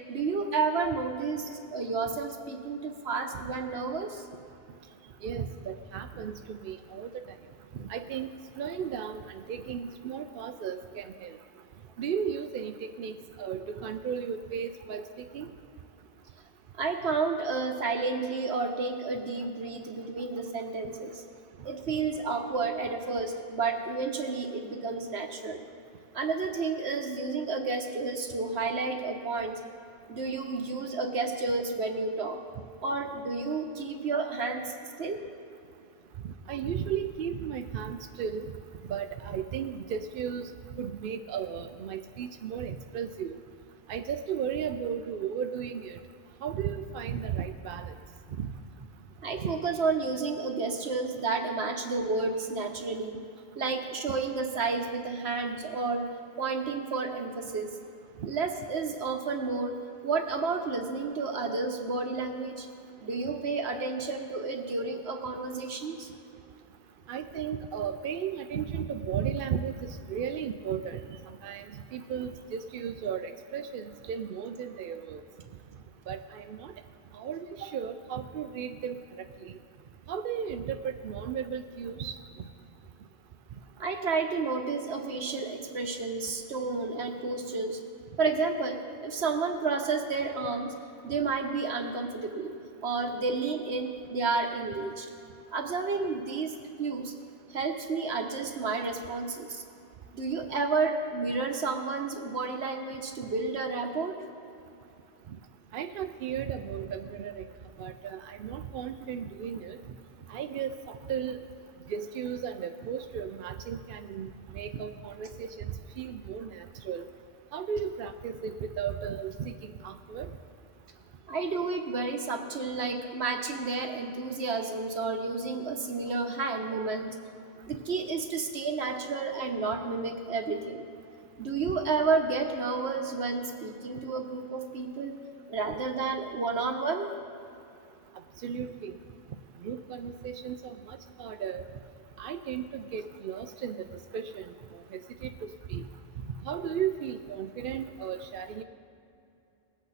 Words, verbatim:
Do you ever notice uh, yourself speaking too fast when nervous? Yes, that happens to me all the time. I think slowing down and taking small pauses can help. Do you use any techniques uh, to control your pace while speaking? I count uh, silently or take a deep breath between the sentences. It feels awkward at first, but eventually it becomes natural. Another thing is using a gestures to highlight a point. Do you use a gestures when you talk, or do you keep your hands still? I usually keep my hands still, but I think gestures could make uh, my speech more expressive. I just worry about overdoing it. How do you find the right balance? I focus on using a gestures that match the words naturally, like showing a size with the hands or pointing for emphasis. Less is often more. What about listening to others' body language? Do you pay attention to it during a conversations? I think uh, paying attention to body language is really important. Sometimes people's gestures or expressions tell more than their words, but I am not always sure how to read them correctly. How do you interpret nonverbal cues? I try to notice a facial expressions, tone, and postures. For example, if someone crosses their arms, they might be uncomfortable, or they lean in, they are engaged. Observing these cues helps me adjust my responses. Do you ever mirror someone's body language to build a rapport? I have heard about a rhetoric, but uh, I'm not confident doing it. I guess subtle gestures and a posture matching can make our conversations feel more natural. How do you practice it without uh, seeking awkward? I do it very subtle, like matching their enthusiasms or using a similar hand movement. The key is to stay natural and not mimic everything. Do you ever get nervous when speaking to a group of people rather than one on one? Absolutely. Group conversations are much harder. I tend to get lost in the discussion or hesitate to speak. How do you feel confident or sharing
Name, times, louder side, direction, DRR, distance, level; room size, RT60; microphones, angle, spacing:
voice 1, 0.1-4.2 16.7-21.2 21.6-25.7 26.1-29.6 30.1-32.4 32.8-35.2 49.2-53.2 53.6-56.1 56.4-57.8 58.2-59.8 60.0-62.7 63.0-66.1 83.8-87.8 88.2-90.7 91.0-92.5 92.8-95.1 95.5-97.1 97.5-99.6 100.1-104.2 121.3-127.2 127.7-130.9 131.4-135.2 135.5-137.1, right 4 dB, 85° right, 4 dB, 1.3 m, -31 dB
voice 2, 5.2-7.2 7.7-8.3 8.6-11.4 12.0-15.5 36.2-38.5 38.9-40.5 40.8-43.4 43.9-46.0 46.4-47.9 48.4-48.5 67.1-71.0 71.3-75.2 76.1-76.7 77.1-79.0 79.4-79.5 80.1-82.2 105.3-105.4 105.7-107.5 107.8-109.8 110.3-111.4 111.9-117.1 117.5-120.3 138.4-139.0 139.6-141.6 142.2-143.9 144.1-144.5 144.9-145.8 146.5-148.6, right 8 dB, 65° right, 8 dB, 0.7 m, -35 dB
20.0 x 8.3 x 4.1 m, 2.6 s
omnidirectional pair, 1.1 m